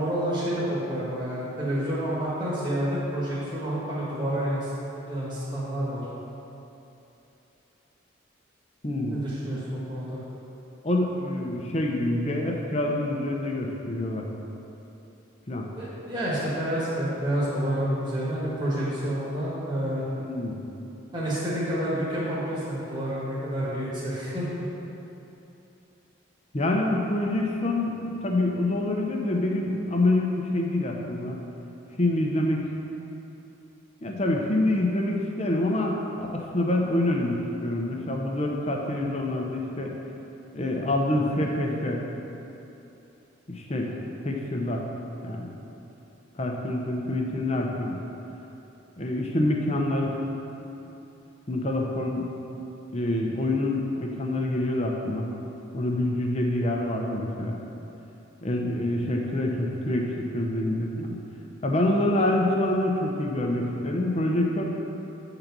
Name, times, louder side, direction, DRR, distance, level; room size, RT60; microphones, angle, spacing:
voice 1, 0.0-4.7 5.1-6.0 9.1-10.2 15.8-20.0 21.1-24.7, right 1 dB, 25° right, -9 dB, 1.5 m, -29 dB
voice 2, 8.8-9.2 10.8-14.3 15.5-15.7 20.2-20.7 26.5-31.4 32.0-32.6 34.0-39.9 40.5-42.0 43.5-44.0 44.2-44.8 45.2-45.5 46.4-48.0 49.0-50.2 50.8-50.9 51.5-52.3 52.9-55.3 55.7-57.5 58.4-61.1 61.6-64.7, left 1 dB, 30° left, 0 dB, 0.7 m, -26 dB
8.5 x 3.9 x 5.9 m, 3.0 s
head